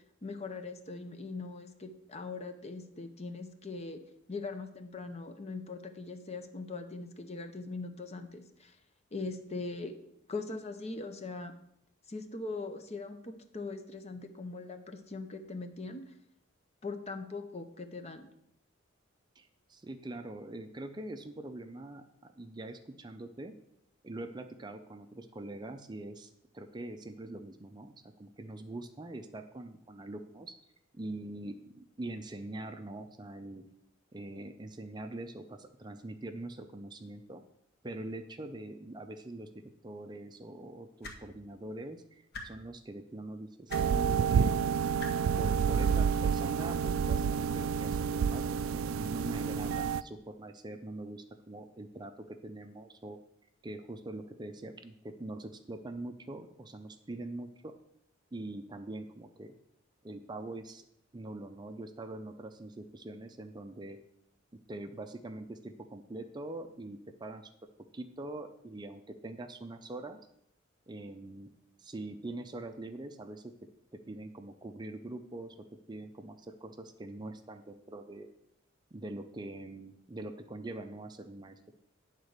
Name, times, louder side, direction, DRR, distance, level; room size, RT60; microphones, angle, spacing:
voice 1, 0.2-4.0 4.3-8.8 9.1-9.9 10.3-11.5 12.1-16.0 16.8-18.3, left 3 dB, 30° left, 7 dB, 0.7 m, -41 dB
voice 2, 19.4-23.5 24.0-27.9 28.2-30.5 30.9-33.6 34.1-37.4 37.8-44.6 45.3-53.2 53.6-57.7 58.3-59.5 60.0-60.8 61.1-64.0 64.7-67.5 67.9-70.2 70.9-71.5 71.8-73.5 73.9-78.3 78.9-81.7, right 2 dB, 20° right, 7 dB, 0.5 m, -43 dB
sound 1, 41.0-41.2 42.3-42.5 43.7-43.8 45.0-45.1 46.4-46.5, left 3 dB, 55° left, 1.3 m, -41 dB
sound 2, 43.7-50.0, right 7 dB, 80° right, 0.3 m, -29 dB
9.5 x 4.0 x 6.5 m, 0.76 s
head